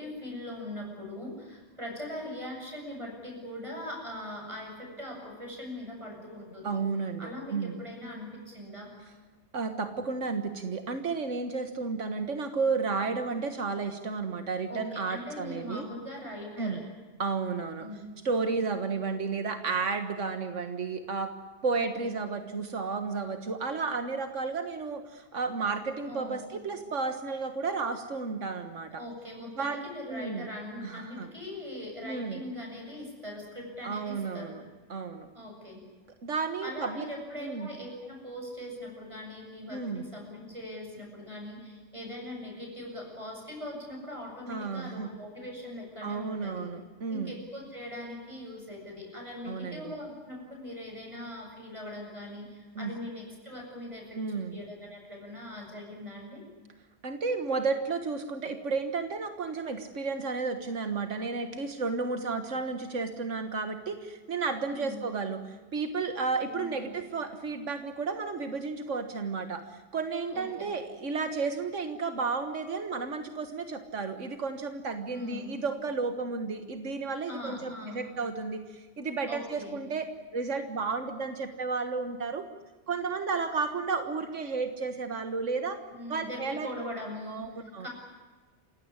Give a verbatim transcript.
ఫీల్డ్‌లో ఉన్నప్పుడు ప్రజల రియాక్షన్‌ని బట్టి కూడా ఆహ్, ఆ ఎఫెక్ట్ ఆ ప్రొఫెషన్ మీద పడుతూ ఉంటుంది. అవునండి. అలా హ్మ్. మీకెప్పుడైనా అనిపిచ్చిందా? ఆ! తప్పకుండా అనిపిచ్చింది. అంటే నేనేం చేస్తూ ఉంటానంటే, నాకు రాయడం అంటే చాలా ఇష్టమనమాట. Return okay. అంటే ఆర్ట్స్ మీరు అనేవి. మామూలుగా రైటర్. హ్మ్. అవునవును. హ్మ్. స్టోరీస్ అవ్వనివ్వండి, లేదా యాడ్ గానివ్వండి, ఆహ్, ఓకే. పోయెట్రీస్ అవ్వచ్చు, సాంగ్స్ అవ్వచ్చు, అలా అన్ని రకాలుగా నేను ఆహ్, మార్కెటింగ్ ఓహ్! పర్పస్‌కి ప్లస్ పర్సనల్‌గా కూడా రాస్తూ ఉంటాననమాట. ఓకే. బట్ మొత్తానికి మీరు హ్మ్. రైటర్ అన్ అన్నిటికి హ్మ్. రైటింగ్ అనేది ఇస్తారు. స్క్రిప్ట్ అనేది ఇస్తారు. అవునవును. అవును. ఓకే. దాన్ని అలా పబ్లిక్ హ్మ్. మీరెప్పుడైనా ఏదైనా పోస్ట్ చేసినప్పుడు గానీ, మీ హ్మ్. వర్క్‌ని సబ్మిట్ చేసినప్పుడు గానీ, ఏదైనా నెగెటివ్‌గా పాజిటివ్‌గా వచ్చినప్పుడు ఆ! ఆటోమేటిక్‌గా అదొక మోటివేషన్ లెక్కనే ఉంటది. అవునవును. హ్మ్. ఇంకెక్కువ చేయడానికి యూజ్ అయితది. అలా అవునండి. నెగెటివ్‌గా వచ్చినప్పుడు మీరేదైనా ఫీల్ అవ్వడం గానీ, అది మీ నెక్స్ట్ వర్క్ మీద ఎఫెక్ట్ హ్మ్. చూపియడం గానీ అట్లేమన్నా జరిగిందా అండి? అంటే మొదట్లో చూసుకుంటే ఇప్పుడేంటంటే నాకు కొంచెం ఎక్స్‌పీరియన్స్ అనేదొచ్చిందనమాట. నేను అట్‌లీస్ట్ రెండు, మూడు సంవత్సరాల నుంచి చేస్తున్నాను కాబట్టి నేను అర్థం హ్మ్. చేసుకోగలను. పీపుల్ ఆహ్, ఇప్పుడు నెగెటివ్ ఫ ఫీడ్‌బ్యాక్‌ని కూడా మనం విభజించుకోవచ్చనమాట. ఓకే. కొన్నేంటంటే ఇలా చేసుంటే ఇంకా బావుండేది అని మన మంచి కోసమే చెప్తారు. ఇది కొంచెం తగ్గింది, హ్మ్. ఇదొక్క లోపముంది, ఇది దీనివల్ల ఆ! ఇది కొంచెం ఆ! ఎఫెక్ట్ అవుతుంది. ఇది బెటర్ ఓకే. చేసుకుంటే రిజల్ట్ బావుండిద్దని చెప్పేవాళ్ళు ఉంటారు. కొంతమంది అలా కాకుండా ఊరికే హేట్ చేసేవాళ్ళు లేదా హ్మ్. వాళ్ళు దెప్పి ఎలా పొడవడము, అవునవును.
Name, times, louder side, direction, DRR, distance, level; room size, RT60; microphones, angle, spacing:
voice 1, 0.0-6.8 7.2-8.9 14.7-16.8 17.8-18.2 21.7-22.2 26.1-26.5 28.9-34.6 35.3-35.8 36.6-46.7 47.1-56.4 64.7-65.1 66.5-67.0 70.3-70.7 75.1-75.6 77.3-78.1 79.3-79.8 85.9-87.9, left 1 dB, 25° right, 1 dB, 8.0 m, -41 dB
voice 2, 6.6-7.8 9.5-15.9 16.6-16.8 17.2-17.9 18.3-21.3 21.6-29.0 29.6-29.8 30.1-30.5 30.8-31.3 32.0-32.4 33.8-34.6 34.9-35.3 36.2-37.1 37.4-37.7 39.7-40.1 44.5-45.1 46.0-47.3 49.5-49.9 52.8-52.9 54.1-54.6 57.0-80.1 80.3-82.4 82.9-85.8 86.1-86.7 87.3-87.9, right 4 dB, 85° right, 8 dB, 1.8 m, -32 dB
28.5 x 17.0 x 9.8 m, 1.3 s
omnidirectional pair, 1.2 m